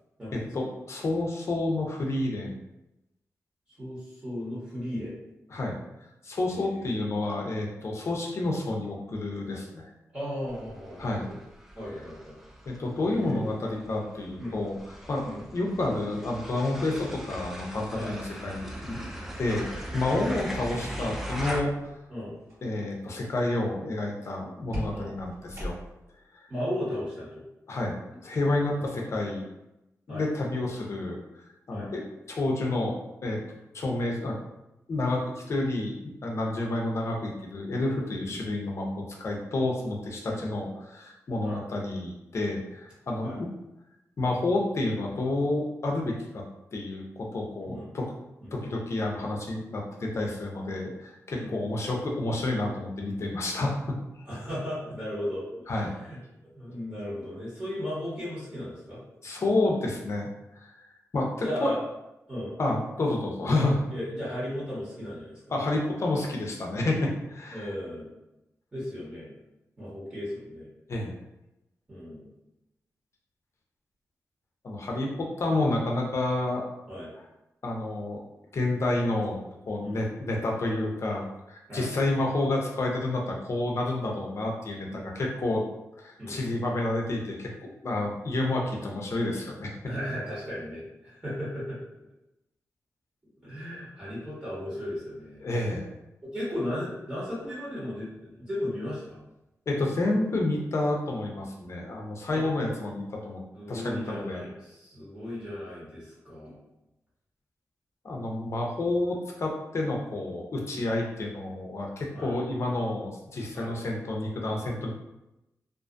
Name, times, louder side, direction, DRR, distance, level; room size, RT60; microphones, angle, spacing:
voice 1, 0.3-2.5 5.5-5.8 6.2-9.9 11.0-11.3 12.7-14.8 15.1-15.2 15.5-19.1 19.4-19.7 19.9-21.9 22.6-25.7 26.3-26.4 27.7-27.9 28.2-29.5 30.1-31.2 31.7-32.0 32.3-32.9 33.2-33.4 33.7-34.4 34.9-43.5 44.2-46.4 46.7-48.1 48.5-54.2 55.7-56.0 59.2-60.3 60.6-60.8 61.1-61.7 62.6-63.8 65.5-67.7 70.9-71.1 74.6-76.6 77.6-78.2 78.5-79.4 79.7-85.6 86.0-87.5 87.8-89.9 95.4-95.9 99.7-103.4 103.7-104.4 108.0-114.9, left 2 dB, 50° left, 0 dB, 0.5 m, -29 dB
voice 2, 3.8-5.2 6.5-7.0 10.1-11.4 11.7-12.4 13.1-13.4 14.4-14.6 15.2-15.4 17.9-18.1 20.2-20.4 22.1-22.3 24.9-25.1 26.5-27.4 28.8-28.9 30.1-30.2 31.7-31.9 38.2-38.4 40.3-40.4 41.4-41.6 43.2-43.4 47.6-47.9 48.4-48.5 51.4-51.5 54.2-55.7 56.0-56.2 56.6-59.0 61.4-61.8 62.3-62.5 63.5-65.4 67.5-68.1 68.7-69.4 69.8-70.7 71.9-72.3 76.9-77.1 79.8-80.0 81.7-81.9 84.9-85.1 86.2-86.4 89.8-91.8 93.4-95.5 96.2-99.2 102.3-102.5 103.5-106.6 112.1-112.3 113.5-113.8, left 1 dB, 20° right, -9 dB, 1.2 m, -36 dB
sound 1, 10.5-21.6, equal, 5° right, 0.3 m, -40 dB
sound 2, 21.2-22.0 22.3-22.6 24.7-26.1, left 1 dB, 55° right, 1.3 m, -39 dB
2.5 x 2.3 x 2.4 m, 0.91 s
wide cardioid pair, 115°, 6 cm